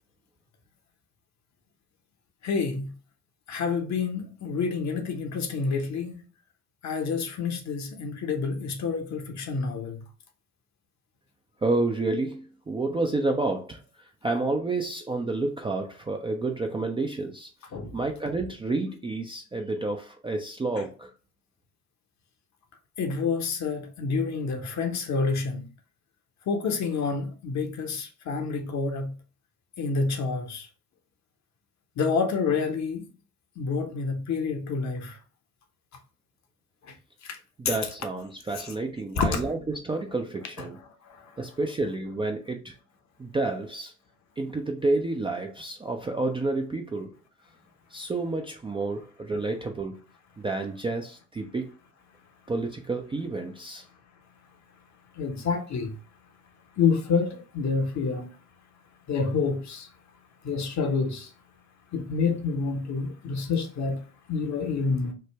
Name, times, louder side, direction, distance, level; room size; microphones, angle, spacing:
voice 1, 2.4-2.9 3.5-6.2 6.8-10.0 17.7-17.9 23.0-25.6 26.5-29.1 29.8-30.7 32.0-33.1 33.6-35.2 37.6-37.8 38.6-38.7 39.2-39.4 55.2-55.9 56.8-58.3 59.1-59.9 60.4-61.3 61.9-64.0 64.3-65.1, left 5 dB, 40° left, 0.8 m, -28 dB
voice 2, 11.6-13.8 14.2-17.5 17.9-21.1 37.6-40.8 41.4-42.8 43.2-43.9 44.4-47.1 47.9-50.0 50.4-51.7 52.5-53.8, right 2 dB, 15° right, 0.4 m, -29 dB
3.3 x 2.0 x 3.1 m
hypercardioid pair, 55°, 42 cm